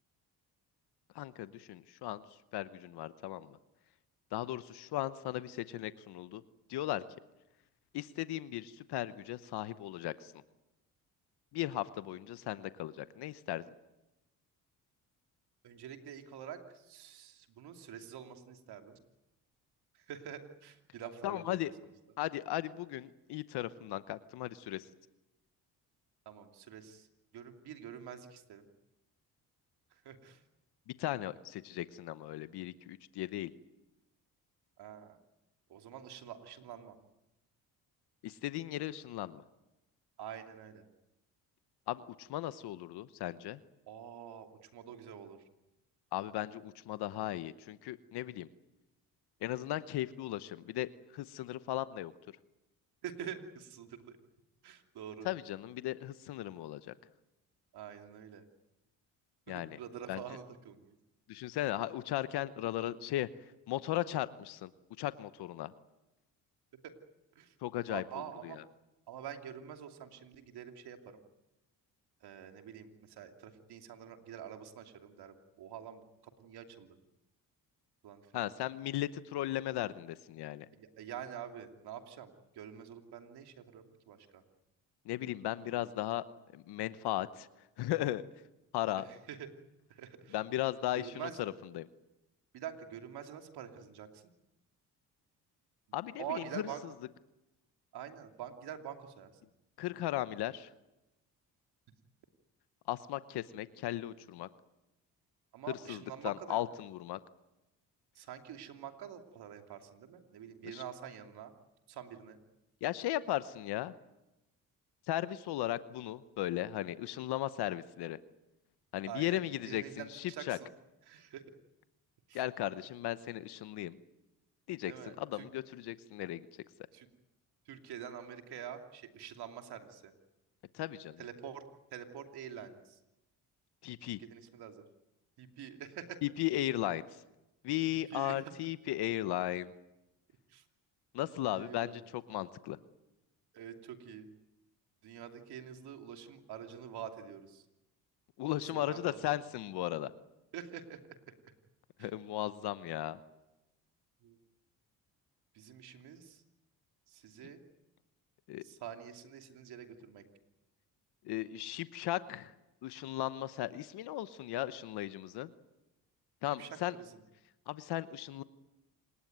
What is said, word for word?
Kanka düşün, şu an süper gücün var, tamam mı? Daha doğrusu şu an sana bir seçenek sunuldu. Diyorlar ki istediğin bir süper güce sahip olacaksın. Bir hafta boyunca sende kalacak. Ne isterdin? Öncelikle ilk olarak s- bunun süresiz olmasını isterdim. Bir hafta Tamam boyunca hadi. sonuçta. Hadi hadi bugün iyi tarafından kalktım. Hadi süresiz. Tamam, süresiz. Görün, bir görünmezlik isterim. Bir tane seçeceksin ama öyle bir iki üç diye değil. Aa, o zaman ışınla, ışınlanma. İstediğin yere ışınlanma. Aynen öyle. Abi uçma nasıl olurdu sence? Aa, uçma da güzel olur. Abi bence uçma daha iyi. Çünkü ne bileyim. En azından keyifli ulaşım. Bir de hız sınırı falan da yoktur. Sınırlı. Tabii Doğru. canım, bir de hız sınırı mı olacak? Aynen öyle. Yani Radara falan bence da takılmayız. düşünsene, ha- uçarken ralara şey motora çarpmışsın. Uçak motoruna. Çok Abi, acayip aa, olurdu ya. ama ama ben görünmez olsam şimdi giderim şey yaparım. Ee, ne bileyim mesela trafikte insanların gider arabasını açarım derim. Oha lan bu kapı niye açıldı? Falan Ha, filan. sen milleti trolleme derdindesin yani. Ya- Yani abi ne yapacağım? Görünmez olup ben ne iş yaparım ki başka? Ne bileyim, ben biraz daha menfaat, para. Ben biraz daha işin o Görünmez tarafındayım. bir dakika görünmezce nasıl para kazanacaksın? Abi ne Aa bileyim, gider bank hırsızlık, aynen bank gider banka soyarsın. kırk haramiler, asmak kesmek, kelle uçurmak, Ama hırsızlıktan ışınlanmakla da altın vurmak. sanki ışınmakla da para yaparsın değil mi? Ne bileyim birini Iş- alsan yanına tutsan birini. Ya şey yaparsın ya, servis olarak bunu böyle hani ışınlama servisleri. Hani bir yere mi Aynen birini gideceksin? elinden Şipşak. tutacaksın. Gel kardeşim, ben seni ışınlayayım. Değil Diyeceksin, mi? adamı Tüm, götüreceksin nereye gidecekse. tüm Türkiye'den Amerika'ya şey ışınlanma servisi. E tabii canım. Teleport Teleport Airlines. T Şirketin P. ismi de hazır. T P. T P Airlines. We T P. are T P Airline. Nasıl abi? Aynen. Bence çok mantıklı. Evet çok iyi. Dünyadaki en hızlı ulaşım aracını vaat ediyoruz. Ulaşım aracı da Işınlanmakla. sensin bu arada. Muazzam ya. Bizim işimiz sizi E, saniyesinde istediğiniz yere götürmek. e, şipşak ışınlanma ser... İsmi ne olsun ya ışınlayıcımızın? Tamam Şipşak sen, turizm. abi sen ışınla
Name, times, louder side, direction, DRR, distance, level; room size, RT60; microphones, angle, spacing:
voice 1, 1.1-2.2 2.5-3.6 4.3-6.4 6.7-7.0 7.9-10.3 11.5-13.6 21.2-21.7 22.2-24.9 31.0-33.5 38.2-39.4 41.9-43.6 46.1-48.5 49.4-52.1 55.2-56.9 59.5-59.8 60.1-60.2 61.3-63.3 63.7-64.7 65.0-65.7 67.6-68.0 68.4-68.6 78.3-80.7 85.1-86.2 86.5-87.5 87.8-88.2 88.7-89.0 90.3-91.9 95.9-96.6 99.8-100.7 102.9-104.5 105.9-107.2 110.6-110.8 112.8-113.9 115.1-118.2 118.9-120.6 122.3-124.0 124.7-124.9 125.2-126.5 130.7-131.2 133.8-134.2 136.2-137.2 137.6-139.7 141.1-142.8 148.4-150.1 152.0-153.2 158.5-158.6 161.2-162.5 162.8-165.5 166.4-166.9 167.7-168.4, left 14 dB, 80° left, 14 dB, 1.0 m, -36 dB
voice 2, 15.6-19.0 19.9-21.7 26.2-27.1 27.3-28.7 29.9-30.4 34.8-35.2 35.7-36.9 40.2-40.8 43.9-45.4 53.0-54.2 54.6-55.3 57.7-58.4 59.5-61.0 66.8-66.9 67.3-67.5 67.9-68.6 69.1-71.2 72.2-76.0 76.4-77.0 78.0-78.5 80.7-84.4 85.6-85.9 89.0-89.4 89.9-90.4 90.9-91.4 92.5-94.3 95.9-96.8 97.9-99.3 105.5-106.6 108.1-111.5 111.9-112.4 119.1-120.7 121.1-121.4 122.3-122.4 124.9-125.5 126.9-127.1 127.7-130.1 131.2-131.6 131.9-133.0 134.0-134.8 135.4-136.2 138.1-138.4 140.5-140.6 141.5-142.0 143.5-144.3 145.0-147.6 148.7-149.2 150.5-151.0 152.0-152.1 154.2-154.4 155.5-156.4 157.1-157.6 158.6-160.2 166.6-167.2, right 9 dB, 75° right, 5 dB, 2.9 m, -46 dB
28.0 x 18.5 x 9.4 m, 0.97 s
supercardioid pair, 70°, 39 cm